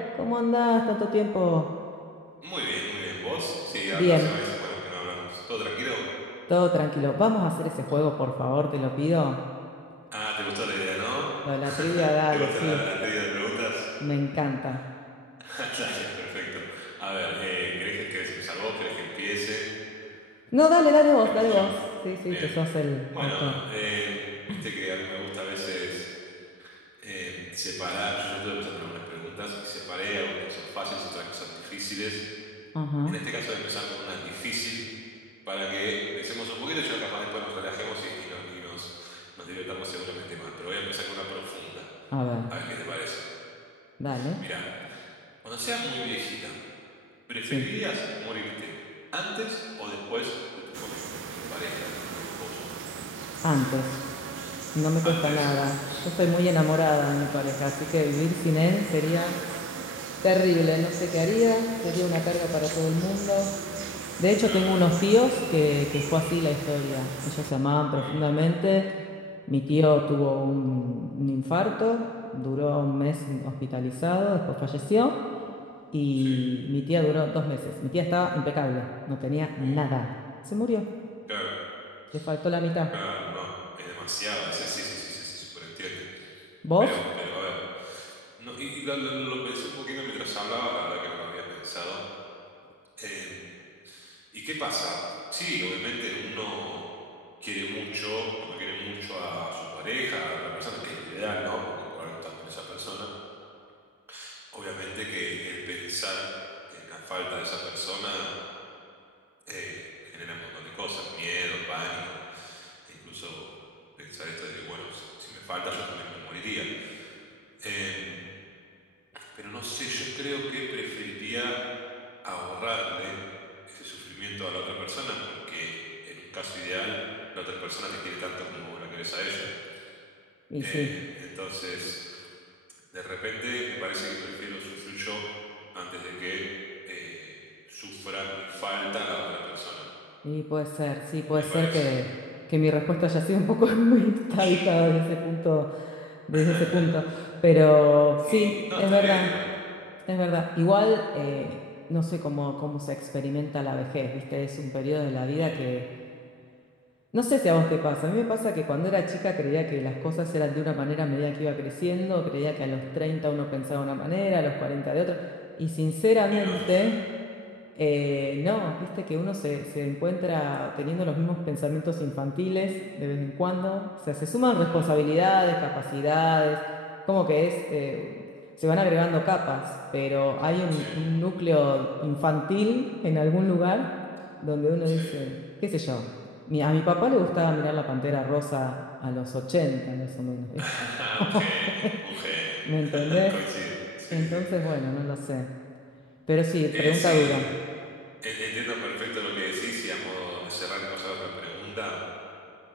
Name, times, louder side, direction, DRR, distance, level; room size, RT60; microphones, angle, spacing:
voice 1, 0.2-1.7 3.9-4.3 6.5-9.4 11.5-12.8 14.0-14.8 20.5-21.7 22.0-23.5 24.5-24.6 32.7-33.2 42.1-42.5 44.0-44.4 47.5-47.6 53.4-54.0 54.7-55.7 56.2-59.4 60.2-63.5 64.2-69.0 69.5-72.1 72.3-75.2 75.9-80.1 80.5-80.9 82.1-82.9 86.6-87.0 130.5-130.9 140.2-142.1 142.5-149.3 150.1-151.6 151.9-155.9 157.1-165.3 165.6-167.0 167.8-176.6 177.1-178.2 178.6-183.9 184.4-185.4 185.6-186.1 186.5-190.8 191.3-191.4 192.1-192.2 192.7-193.3 194.1-195.5 196.3-197.4, left 2 dB, 25° left, 4 dB, 0.4 m, -25 dB
voice 2, 2.4-6.0 10.1-11.3 11.6-13.9 14.3-14.4 14.7-14.8 15.4-19.7 21.4-21.6 22.2-22.5 23.1-24.3 24.6-26.1 26.6-32.2 33.1-34.8 35.5-41.9 42.5-43.2 44.1-45.1 45.4-46.6 47.3-48.7 49.1-50.3 50.8-51.2 51.5-52.7 54.4-54.6 55.0-55.5 55.8-56.0 64.5-64.7 67.9-68.2 75.3-75.4 76.1-76.4 79.6-79.9 81.3-81.5 82.1-82.4 82.9-83.5 83.8-86.5 86.8-88.1 88.4-92.0 93.0-93.5 93.8-95.0 95.3-96.9 97.4-103.1 104.1-106.2 106.7-108.3 109.5-113.5 114.0-117.2 117.6-118.3 119.1-121.6 122.2-123.1 123.7-125.8 126.0-127.0 127.3-129.9 130.6-132.2 132.9-135.2 135.7-136.4 136.9-137.4 137.7-139.9 141.2-141.9 144.4-144.6 146.3-146.8 148.3-149.5 155.4-155.6 166.3-166.9 168.1-168.2 174.7-174.9 180.7-180.9 184.9-185.2 190.6-193.7 194.0-194.7 196.7-197.5 198.2-201.9, equal, 10° right, -5 dB, 2.3 m, -34 dB
sound 1, 50.7-67.5, right 6 dB, 60° right, 0.6 m, -37 dB
10.5 x 8.4 x 6.7 m, 2.5 s
head